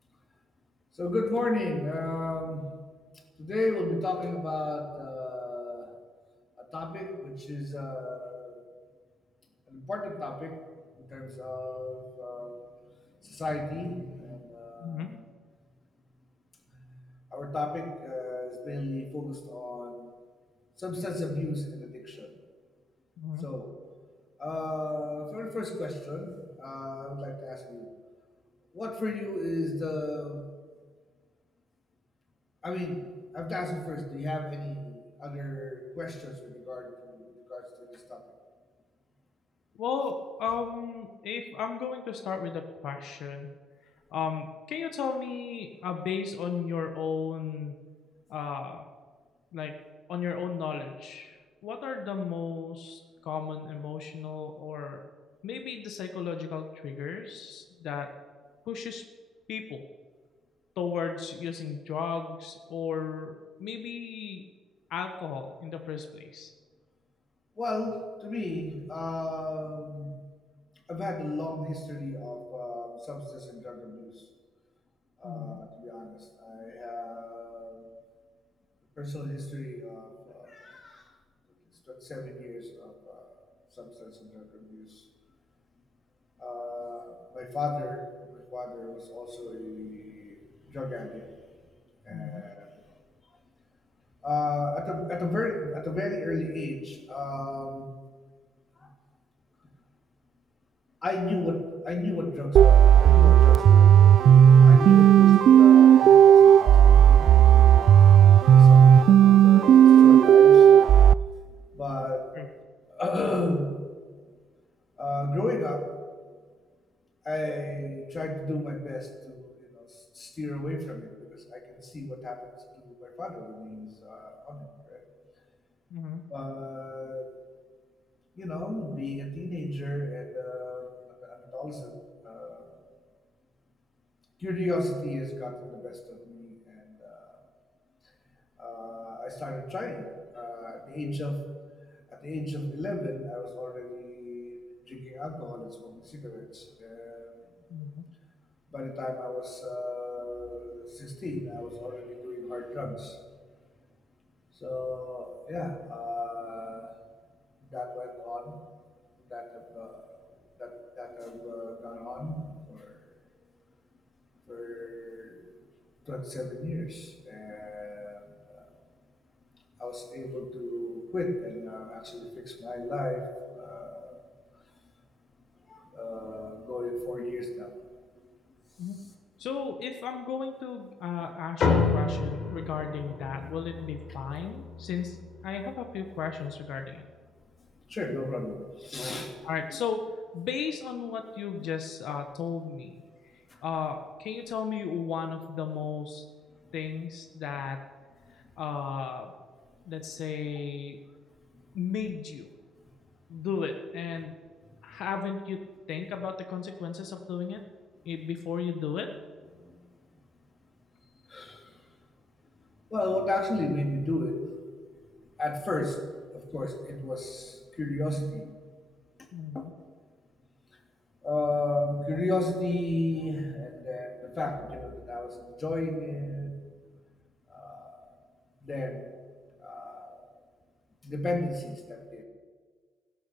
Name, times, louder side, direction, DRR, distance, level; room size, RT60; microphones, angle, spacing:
voice 1, 1.0-2.7 3.4-5.9 6.6-8.6 9.7-10.6 11.1-12.5 13.2-15.3 17.3-20.1 20.8-22.3 23.4-23.7 24.4-27.9 28.7-30.4 32.6-33.1 33.3-37.7 38.1-38.2 67.6-70.2 70.9-74.1 75.2-77.9 79.0-81.0 81.9-83.3 83.8-84.9 86.4-88.0 88.3-90.4 90.7-91.2 92.1-92.7 94.2-97.9 101.0-103.9 104.6-110.7 111.7-112.3 112.9-113.8 115.0-115.9 117.2-119.9 120.1-122.5 122.8-125.0 126.3-127.3 128.4-131.0 131.2-131.9 132.2-132.7 134.4-137.4 138.6-140.1 140.3-141.5 142.1-144.6 144.9-147.3 148.7-153.2 154.6-156.9 157.7-158.6 159.3-160.0 160.6-162.9 164.5-165.4 166.1-168.2 168.5-168.7 169.8-174.2 175.7-177.7 187.9-189.3 209.7-209.8 211.3-211.7 212.9-214.5 215.4-216.0 216.3-218.5 219.5-219.6 221.2-226.6 227.5-228.0 228.6-229.1 229.6-230.2 231.0-232.2, left 2 dB, 30° left, 4 dB, 2.6 m, -34 dB
voice 2, 23.2-23.5 39.8-43.5 44.1-47.8 48.3-48.9 49.5-49.8 50.1-55.0 55.4-58.1 58.7-59.0 59.5-59.8 60.8-64.5 64.9-66.5 75.2-75.6 92.1-92.4 112.4-112.5 125.9-126.2 147.7-148.0 178.8-179.0 179.4-185.2 185.4-187.1 189.4-190.0 190.3-196.2 196.7-197.8 198.3-199.3 199.8-201.0 201.7-202.5 203.3-204.3 204.8-207.6 208.0-209.1 219.3-219.6, left 7 dB, 80° left, 6 dB, 1.2 m, -35 dB
sound 1, 102.6-111.1, right 9 dB, 65° right, 0.3 m, -14 dB
sound 2, 181.6-186.3, left 4 dB, 65° left, 3.9 m, -30 dB
16.0 x 12.0 x 7.0 m, 1.6 s
cardioid pair, 125°, 0 cm